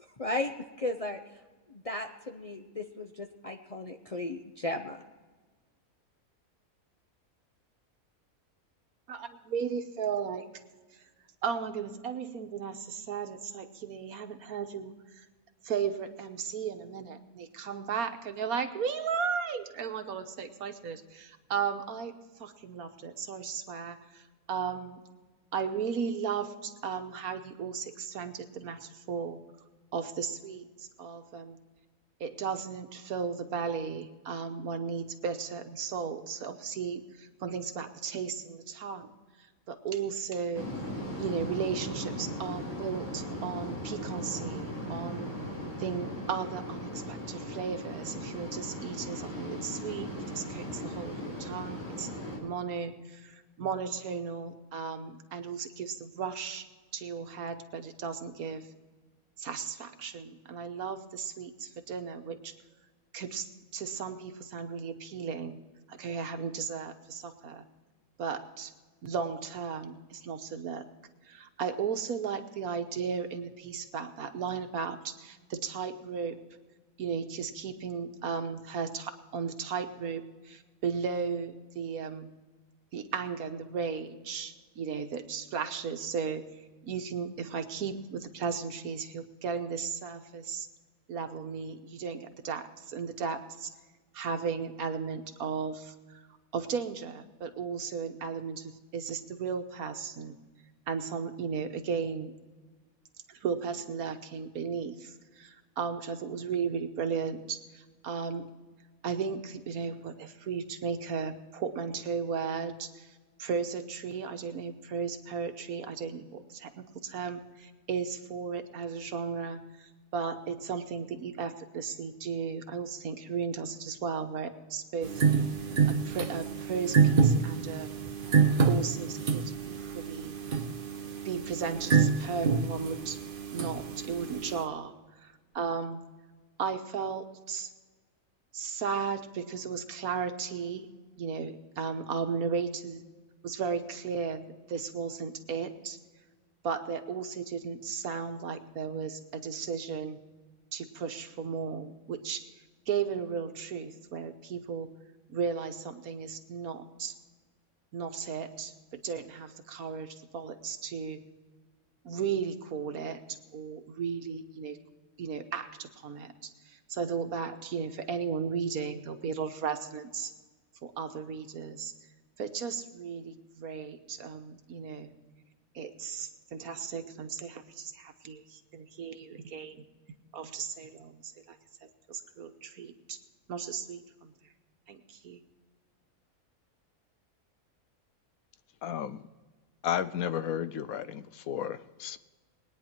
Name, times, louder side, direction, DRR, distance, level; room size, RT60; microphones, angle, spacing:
voice 1, 0.2-0.5 0.8-1.2 1.7-5.0, left 2 dB, 40° left, 4 dB, 0.5 m, -35 dB
voice 2, 9.1-10.5 10.9-11.0 11.4-15.3 15.6-25.0 25.5-29.4 29.9-31.6 32.2-39.1 39.7-40.7 41.2-45.3 45.8-52.1 52.4-56.7 56.9-58.7 59.4-62.5 63.1-63.5 63.7-65.6 65.9-67.6 68.2-68.7 69.0-70.8 71.2-76.4 77.0-82.3 82.9-86.4 86.8-90.7 91.1-93.7 94.1-96.2 96.5-100.4 100.9-102.3 103.3-108.5 109.0-125.2 125.9-127.9 128.7-130.4 131.2-133.2 133.5-136.1 136.6-137.7 138.5-140.9 141.2-143.0 143.4-144.4 144.7-146.0 146.6-150.2 150.7-152.5 152.9-154.9 155.3-157.1 157.9-161.2 162.0-164.8 165.2-170.3 170.8-171.9 172.4-175.1 175.7-179.8 180.3-183.2 183.5-184.3 184.9-185.4, right 6 dB, 80° right, 8 dB, 1.5 m, -35 dB
sound 1, 40.5-52.4, equal, 60° left, 4.0 m, -38 dB
sound 2, 125.0-134.6, right 5 dB, 45° right, 0.9 m, -27 dB
voice 3, 188.8-189.2 189.8-192.2, left 9 dB, 80° left, 14 dB, 1.0 m, -33 dB
21.0 x 9.6 x 4.4 m, 1.3 s
omnidirectional pair, 1.5 m